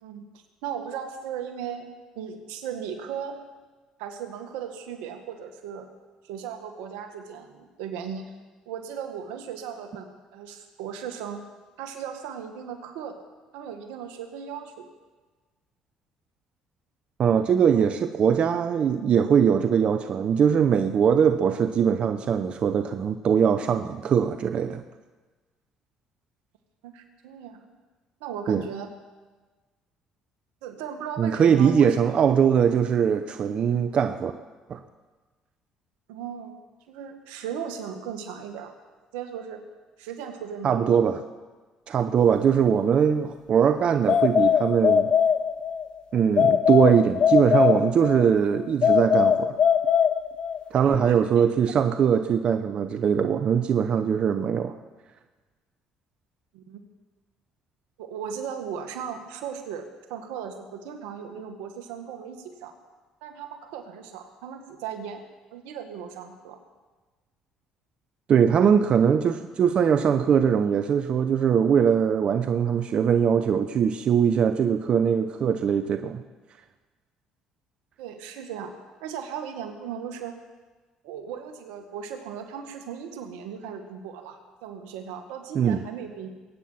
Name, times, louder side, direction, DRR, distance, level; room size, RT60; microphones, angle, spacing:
voice 1, 0.6-1.8 2.1-3.4 4.0-5.9 6.2-8.3 8.6-11.4 11.8-13.2 13.5-14.9 17.7-17.9 26.8-27.6 28.2-28.9 30.6-32.0 36.1-36.5 36.9-38.7 39.1-39.6 40.0-41.0 50.8-51.5 56.5-56.8 58.0-62.7 63.2-65.2 65.5-66.6 78.0-78.7 79.0-80.4 81.0-86.3, right 8 dB, 85° right, 6 dB, 1.8 m, -37 dB
voice 2, 17.2-24.8 28.5-28.6 31.2-34.3 34.7-34.8 40.6-41.2 41.9-45.1 46.1-49.5 50.7-54.7 68.3-76.2 85.5-85.8, right 7 dB, 50° right, 9 dB, 0.8 m, -21 dB
sound 1, 44.1-45.8 46.4-48.3 48.8-50.7, left 7 dB, 50° left, 0.9 m, -21 dB
22.0 x 9.4 x 5.8 m, 1.3 s
supercardioid pair, 75°, 2 cm